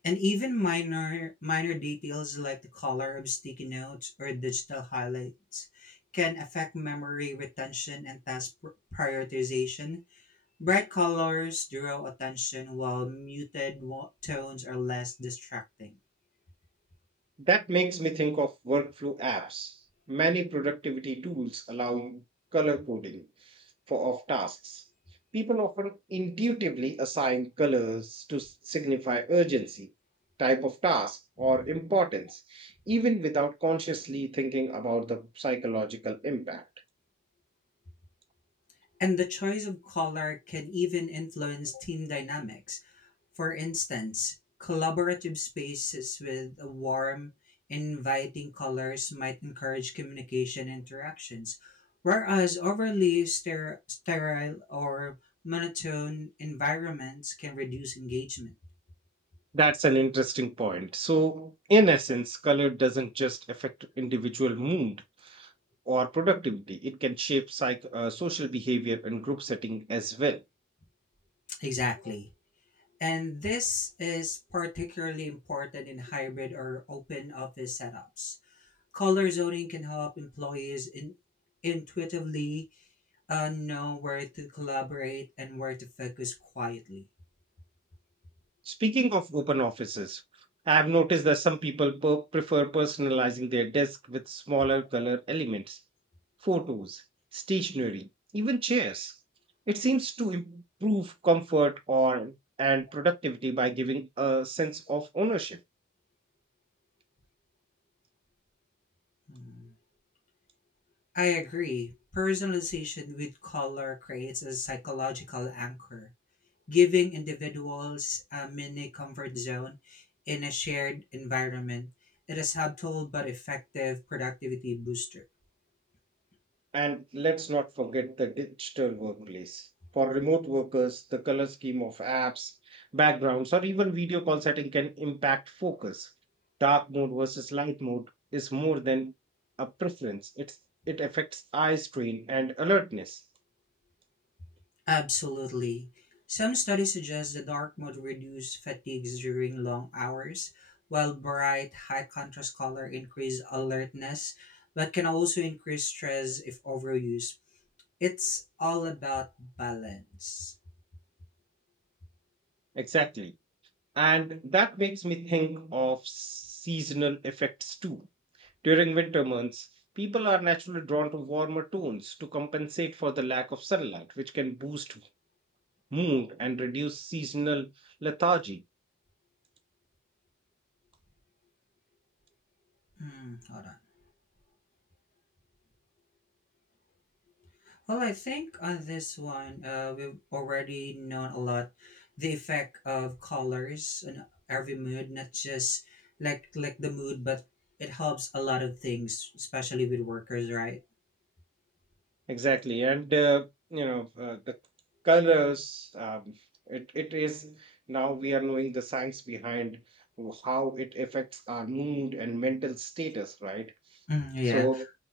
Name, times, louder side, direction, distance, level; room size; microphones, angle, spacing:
voice 1, 0.0-10.0 10.6-16.0 39.0-43.1 43.4-44.3 44.6-47.3 47.7-51.8 52.0-53.8 54.1-55.1 55.4-58.5 71.6-72.3 73.0-78.3 78.9-81.1 81.6-82.6 83.3-87.0 109.3-109.7 111.1-116.1 116.7-121.9 122.3-125.2 144.9-145.9 146.3-157.3 158.0-160.5 183.0-183.7 187.7-197.4 197.8-200.8 214.1-214.8, left 4 dB, 40° left, 1.1 m, -32 dB
voice 2, 17.5-19.7 20.1-22.2 22.5-23.2 23.9-24.8 25.3-29.9 30.4-36.6 59.5-63.7 64.0-65.0 65.2-65.5 65.9-70.4 88.7-90.2 90.7-95.8 96.4-97.0 97.3-98.1 98.3-99.1 99.7-102.3 102.6-105.6 126.7-129.7 129.9-136.1 136.6-138.1 138.3-139.1 139.6-140.5 140.9-143.2 162.8-163.3 164.0-168.1 168.6-169.7 170.0-174.9 175.9-177.7 178.0-178.6 202.3-204.4 205.0-206.4 206.7-207.6 207.9-209.8 210.2-213.7 214.5-214.8, right 3 dB, 25° right, 0.6 m, -28 dB
3.8 x 3.0 x 2.7 m
head